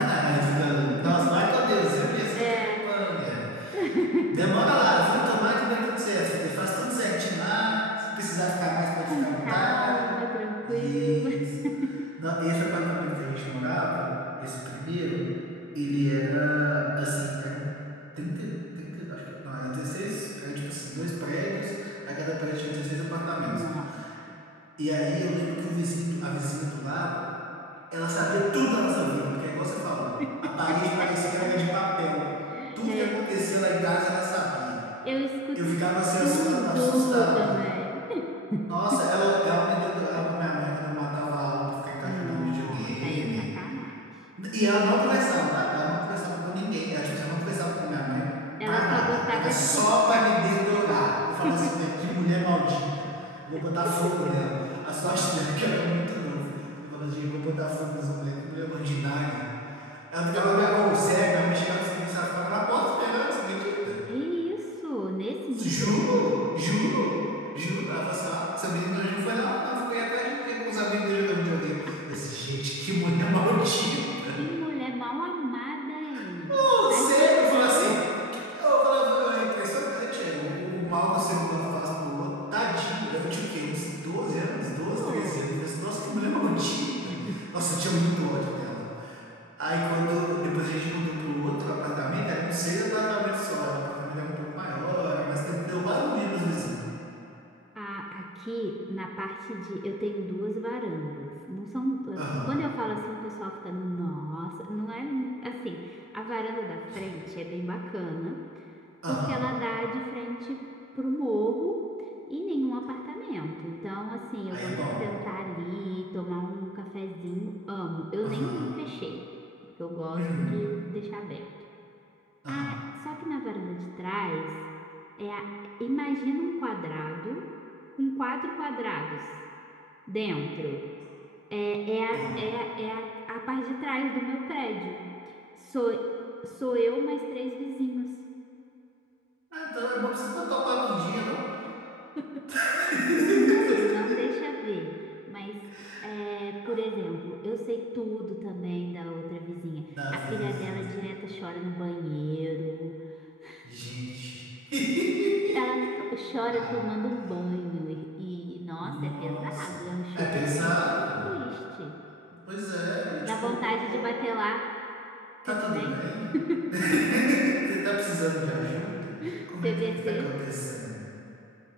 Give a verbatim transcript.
Nossa, vai com Deus, eu mesmo é. Tô demora lá, eu tomar que dá tudo certo. Ele faz tudo certinho lá, se precisar ficar mais, pode ficar com calma, tranquilo. Não, esse apartamento que a gente morava, esse primeiro, ele era assim, era trinta, trinta, acho que não, era dezesseis, era tipo assim, dois prédios, a cada prédio tinha dezesseis apartamentos. E aí eu lembro que o vizinho, a vizinha do lado, ela sabia tudo da nossa vida, porque é igual você falou, a parede parecia que era de papel. Tudo é. que acontecia lá em casa ela sabia. Eu escutei. Eu ficava assim, assustado. Nossa, ela, ela me deu ela com minha mãe quando eu matava a aula pra ficar encarregando videogame. E ela não conversava, tá? Ela não conversava com ninguém. Ela tipo, não conversava com minha mãe. Ela só gostava de só pra me dedorar. Eu falava assim, que mulher maldita. Vou botar fogo nela. A sorte dela que era muito novo. Eu falava assim, vou botar fogo nessa mulher, que mulher ordinária. Ela ficava me aconselhando, ela me chegava assim, ela ficava na porta esperando, você acredita? Isso, nesse dia. Juro, juro, juro. Ela falou assim, ah, essa menina não foi não, ela ficou aí atrás de mim com os amigos dele jogando videogame. Eu disse, gente, que mulher maldita. Que mulher mal amada, hein? Não, sério, eu falava assim, eu falava, é impressionante, é, o mal que o ser humano faz pro outro, tadinho, eu tinha o quê? Uns doze anos, doze, treze anos, nossa, que mulher maldita. Nossa, eu tinha muito ódio dela. Aí quando depois a gente mudou para o outro apartamento, era um seis apartamentos só, o apartamento era um pouco maior, mas deu barulho nos vizinhos. Ah, aqui na parte de. Eu tenho duas varandas. Não são. Uhum. Quando eu falo assim, o pessoal fica, nossa, não é assim. A varanda da frente é bem bacana, porque uhum. ela dá de frente pro morro e nenhum apartamento. Então, assim, eu vou sentar ali, tomar um cafezinho, amo. Eu nem uhum. fechei. Eu gosto de deixar aberto. Ah, só que na varanda de trás, é a, imagina um quadrado com quatro quadrados dentro. É, é, a, é, é a, a parte de trás do meu prédio. Sou, sou eu mais três vizinhos. Ah, então é bom você botar o papinho, não? Não deixa ver. Mas, é, por exemplo, eu sei tudo também da outra vizinha. Da a filha vizinha. Dela direta chora no banheiro. Gente. Ela chora tomando banho. E, nossa, nossa. é pesado. É, um choro é pesado. Triste. Pois é. Dá vontade de bater lá. Tá tudo bem? bem? Você tá precisando de ajuda? Como T V C? É que tá acontecendo?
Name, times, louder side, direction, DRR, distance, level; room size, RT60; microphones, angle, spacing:
voice 1, 0.0-3.8 4.3-10.1 10.6-11.4 12.2-15.3 15.7-17.7 18.2-24.1 24.8-27.2 27.9-30.1 30.4-32.3 32.8-34.8 35.6-37.5 38.7-43.7 44.4-48.3 48.7-64.0 65.6-67.2 67.5-74.4 76.1-78.0 78.5-89.3 89.6-96.8 102.2-102.5 106.9-107.0 109.0-109.4 114.5-115.0 118.2-118.6 120.1-120.5 122.4-122.7 132.1-132.3 139.5-141.4 142.5-143.8 144.1-144.2 145.6-146.0 146.6-146.8 149.9-150.8 153.6-155.6 156.5-156.7 158.8-159.8 160.1-161.3 162.5-163.6 163.9-164.0 165.4-166.3 166.7-169.1 169.5-171.1, equal, 85° right, -4 dB, 1.6 m, -27 dB
voice 2, 0.9-1.3 2.3-2.9 3.7-4.5 5.7-5.9 9.1-12.1 23.5-23.9 24.3-24.4 30.2-30.6 31.0-31.1 31.4-31.7 32.5-33.3 35.0-35.8 36.2-38.7 40.1-40.3 42.0-44.0 48.6-50.3 50.7-50.8 51.4-51.7 52.1-52.2 53.8-54.3 60.3-60.4 64.1-66.0 70.0-70.1 74.4-76.6 76.9-78.0 84.9-85.5 87.1-88.0 95.7-96.0 97.8-108.4 109.1-110.6 110.9-111.8 112.3-119.2 119.8-120.2 120.5-121.5 122.5-122.8 123.0-124.6 125.2-125.5 125.8-127.5 128.0-129.3 130.1-130.8 131.5-135.1 135.6-136.0 136.4-138.2 142.2-142.4 142.8-145.0 145.3-145.6 146.0-153.0 153.4-153.7 155.5-162.0 163.2-164.7 165.5-165.9 166.3-166.9 169.2-170.3, equal, ahead, 0 dB, 0.4 m, -32 dB
7.5 x 3.4 x 5.6 m, 2.9 s
head